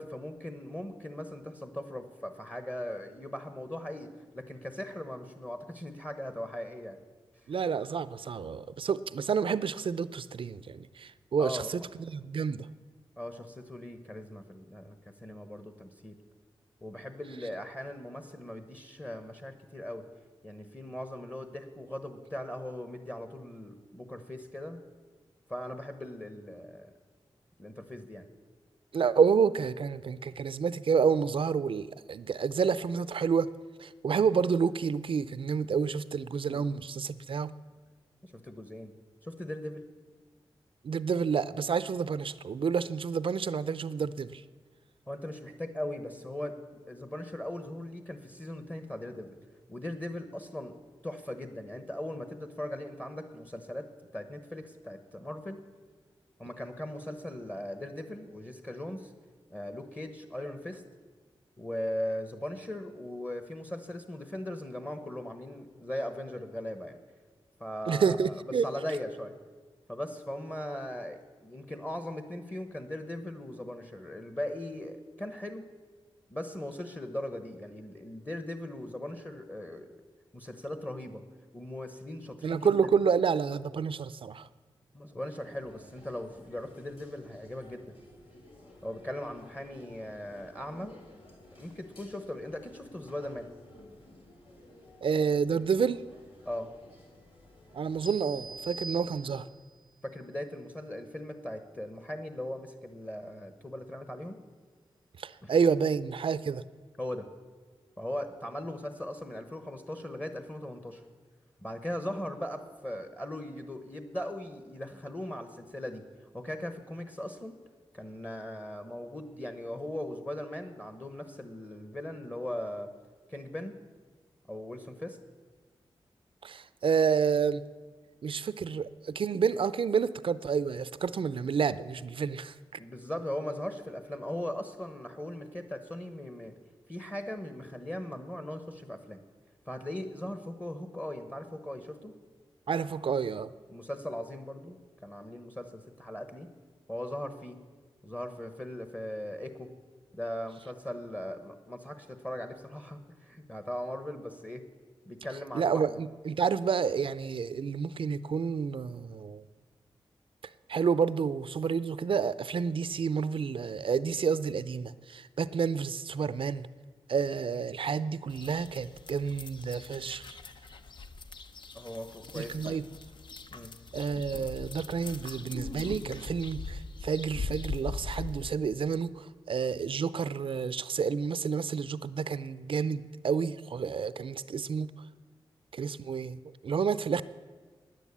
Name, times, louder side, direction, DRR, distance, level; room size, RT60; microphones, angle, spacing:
voice 1, 0.0-4.1 4.3-7.0 11.4-11.7 13.2-14.9 15.2-16.2 16.8-20.0 20.4-24.8 25.5-26.9 27.6-28.3 36.5-36.7 38.2-39.8 45.1-46.6 46.9-49.3 49.7-50.7 51.0-53.9 54.1-55.6 56.4-59.1 59.5-60.8 61.6-67.0 67.6-69.3 69.9-75.6 76.3-80.0 80.3-81.2 81.5-82.9 84.9-87.8 88.8-90.9 91.6-93.5 96.4-96.7 100.0-104.4 105.4-105.5 107.0-107.3 108.0-111.0 111.6-116.0 116.3-117.6 117.9-122.9 123.3-123.7 124.5-125.2 132.8-136.5 136.9-139.2 139.7-142.1 143.7-144.8 145.0-146.5 146.9-147.6 148.0-149.7 150.1-154.6 155.1-156.0 171.7-172.8 173.5-173.7, left 1 dB, 20° left, 8 dB, 1.1 m, -39 dB
voice 2, 7.5-12.7 28.9-33.5 33.8-37.5 40.8-44.4 67.9-68.7 82.4-84.5 95.0-96.0 97.7-99.5 105.2-106.6 126.4-127.6 128.2-132.5 142.7-143.5 155.5-159.4 160.7-166.7 167.1-170.4 172.3-172.8 173.9-184.9 185.7-187.2, right 6 dB, 65° right, 16 dB, 0.5 m, -29 dB
sound 1, 85.4-99.4, left 1 dB, 75° left, 2.6 m, -55 dB
sound 2, 98.0-99.7, right 3 dB, 40° left, 2.1 m, -43 dB
Dogs-walking, 168.3-178.5, left 4 dB, 55° left, 0.7 m, -41 dB
9.9 x 9.1 x 8.4 m, 1.4 s
cardioid pair, 60°, 10 cm